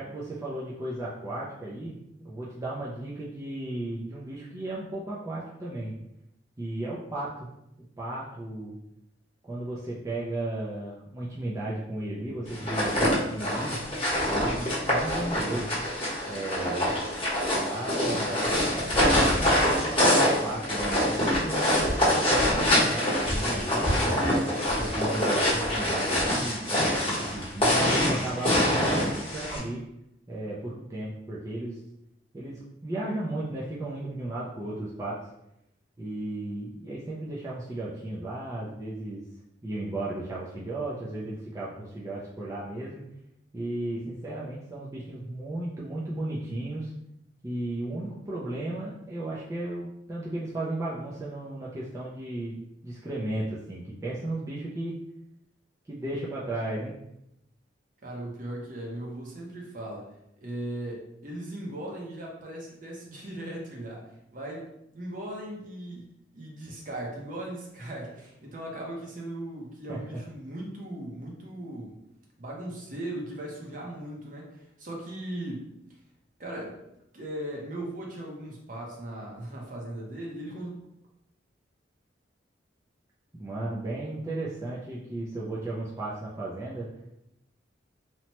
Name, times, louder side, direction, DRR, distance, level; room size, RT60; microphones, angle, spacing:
voice 1, 0.0-6.0 6.6-7.5 8.0-8.7 9.4-13.8 14.3-15.7 16.3-16.9 17.5-24.2 24.8-29.8 30.3-31.8 32.3-35.2 36.0-39.2 39.6-43.0 43.5-46.9 47.4-54.9 55.9-57.0 69.9-70.0 83.4-86.9, right 1 dB, 15° right, -6 dB, 0.4 m, -35 dB
sound 1, 12.5-29.6, left 1 dB, 30° left, 1.0 m, -25 dB
voice 2, 58.0-72.0 72.4-75.7 76.4-76.8 77.1-80.7, right 1 dB, 45° right, -2 dB, 0.7 m, -38 dB
2.9 x 2.1 x 2.9 m, 0.81 s
head